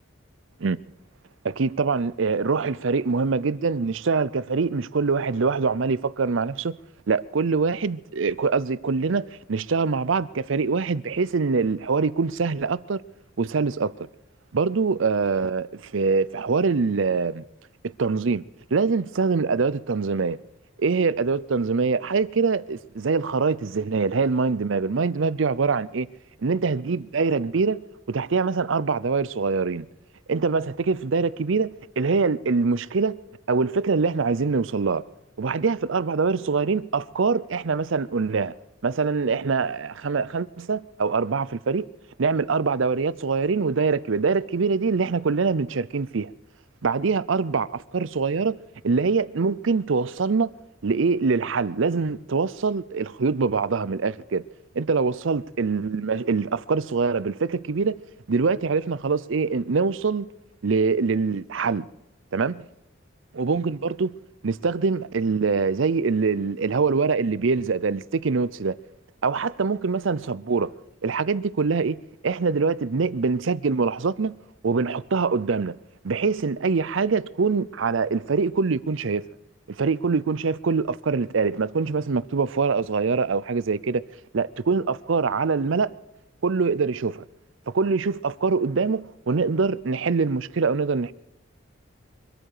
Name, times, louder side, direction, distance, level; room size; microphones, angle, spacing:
voice 1, 1.4-6.8 7.1-13.0 13.4-13.9 14.5-17.4 17.8-18.4 18.7-20.4 20.8-26.1 26.4-27.8 28.1-29.9 30.3-33.2 33.5-35.0 35.4-38.5 38.8-41.9 42.2-46.3 46.8-48.6 48.8-50.6 50.8-54.4 54.7-57.9 58.3-60.3 60.6-61.8 62.3-62.6 63.3-64.1 64.4-68.8 69.2-70.7 71.0-72.0 72.2-74.4 74.6-75.7 76.0-79.3 79.8-84.0 84.3-85.9 86.4-87.2 87.7-91.1, right 4 dB, 70° right, 0.6 m, -24 dB
24.5 x 8.9 x 6.6 m
head